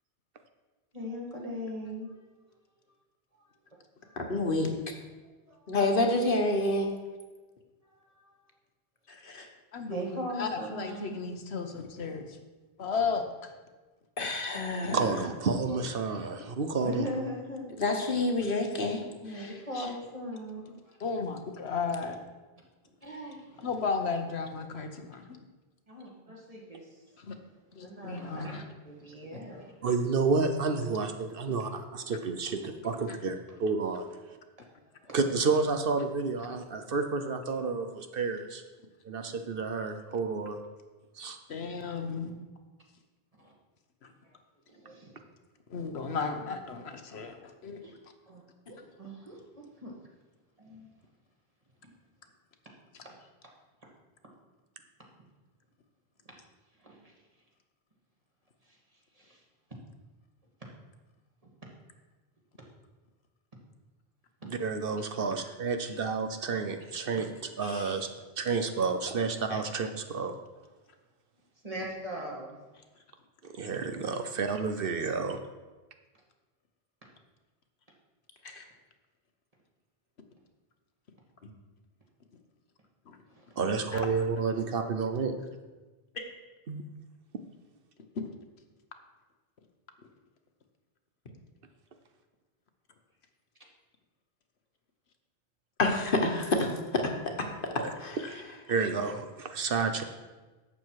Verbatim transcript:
Ayan ko din. I'm weak. Hey, vegetarian. I'm big. I feel like taking these toes upstairs. Fuck. Call him Paul Masson. Who called him? That's what he was drinking. Oh my god. I hope I don't gotta drive my car tomorrow. Well, you know what? I know who I took. I know I took this shit to fucking Paris. Hold on. Because as soon as I saw the video, I, the first person I thought of was Paris. And I said to her, hold on. Damn. Don't lie, I'm not doing that shit. There it goes, called Snatch Dials Train, train, uh, train Spo. Snatch Dials Train Spo. Snatch Dials. Here we go. Found the video. Oh, that's cool. They won't let me copy no link. Here we go. Side check.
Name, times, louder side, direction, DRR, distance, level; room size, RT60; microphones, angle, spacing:
voice 1, 0.9-2.1 4.0-4.2 5.5-5.8 7.9-8.4 9.9-11.3 16.8-17.6 19.2-20.6 21.8-21.9 23.0-23.7 25.9-27.0 27.8-29.9 30.3-30.4 31.4-31.6 35.0-35.2 43.4-43.5 44.7-45.3 47.1-47.2 47.8-48.0 48.3-49.9 50.6-50.9 51.8-51.9 53.0-53.1 56.8-57.2 58.7-58.8 59.1-59.4 71.6-72.6 83.3-83.6, equal, 35° right, -2 dB, 2.1 m, -40 dB
voice 2, 4.3-4.8 5.7-6.9 9.2-9.5 14.2-15.1 17.8-19.0 67.6-67.9 69.5-69.6 78.5-78.6 95.8-97.0 98.0-98.2, left 2 dB, 60° left, 3 dB, 1.4 m, -28 dB
voice 3, 9.7-12.4 12.8-13.5 14.8-14.9 16.8-16.9 19.7-19.9 21.0-22.2 23.6-25.4 27.2-27.4 27.8-28.6 29.9-30.0 41.5-42.4 45.7-47.8 83.1-83.2 83.9-84.0 88.1-88.3, left 5 dB, 85° left, 6 dB, 1.3 m, -34 dB
voice 4, 14.9-17.0 29.8-34.0 35.1-38.6 39.0-40.6 41.2-41.4 64.4-67.3 67.6-68.1 68.4-70.3 73.6-75.4 83.6-85.3 86.7-86.8 98.3-98.4 98.7-100.0, right 4 dB, 65° right, 7 dB, 1.0 m, -30 dB
11.5 x 7.7 x 4.7 m, 1.2 s
omnidirectional pair, 1.0 m